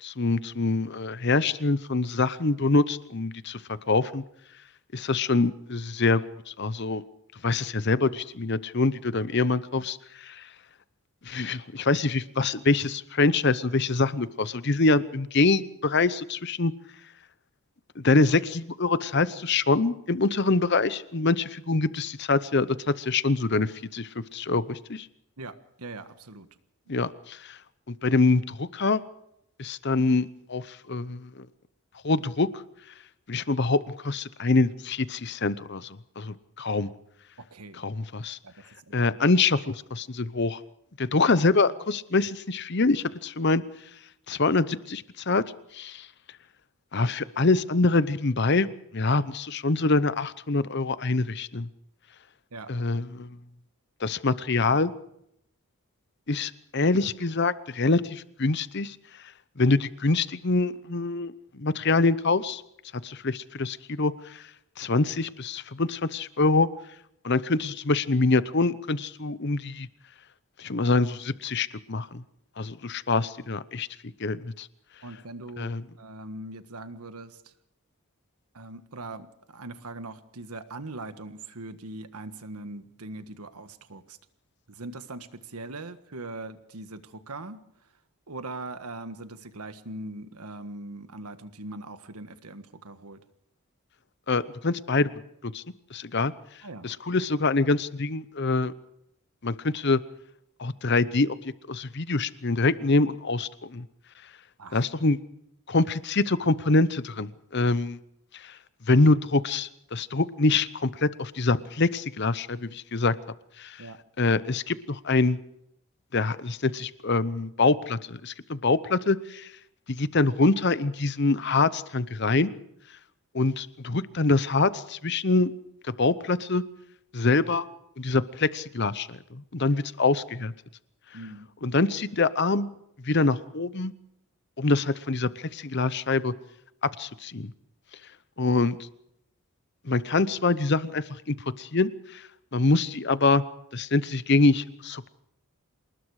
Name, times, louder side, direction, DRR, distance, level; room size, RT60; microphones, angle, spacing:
voice 1, 0.0-3.6 3.9-4.2 4.9-6.2 6.6-7.0 7.4-10.5 11.2-16.7 18.0-25.1 26.9-27.6 27.9-29.0 29.6-31.4 32.0-32.5 33.3-35.9 36.2-36.9 37.7-38.4 38.9-40.6 41.0-43.6 44.3-45.4 45.7-46.1 46.9-51.7 52.7-53.4 54.0-54.9 56.3-59.0 59.6-62.6 63.0-64.4 64.8-66.7 67.2-69.9 70.6-72.2 72.6-73.9 74.2-74.7 75.6-75.8 94.3-95.1 95.4-95.6 95.9-96.3 96.8-98.7 99.4-100.0 100.6-103.9 104.7-105.2 105.7-108.0 108.3-108.6 108.9-113.1 113.6-113.8 114.2-115.4 116.1-119.5 119.9-122.5 123.3-125.5 126.0-126.6 127.1-127.6 128.0-130.5 131.6-132.7 133.0-133.9 134.6-136.3 137.0-137.5 138.4-138.8 139.8-142.2 142.5-143.4 143.7-145.1, left 3 dB, 50° left, 16 dB, 0.8 m, -25 dB
voice 2, 25.4-26.5 37.4-37.8 38.4-38.9 52.5-52.7 75.0-77.5 78.5-84.2 84.7-87.6 88.3-93.2 96.6-96.9 104.6-104.8 113.8-114.0 131.1-131.5, right 2 dB, 90° right, 11 dB, 1.5 m, -41 dB
26.5 x 20.0 x 4.9 m, 0.76 s
head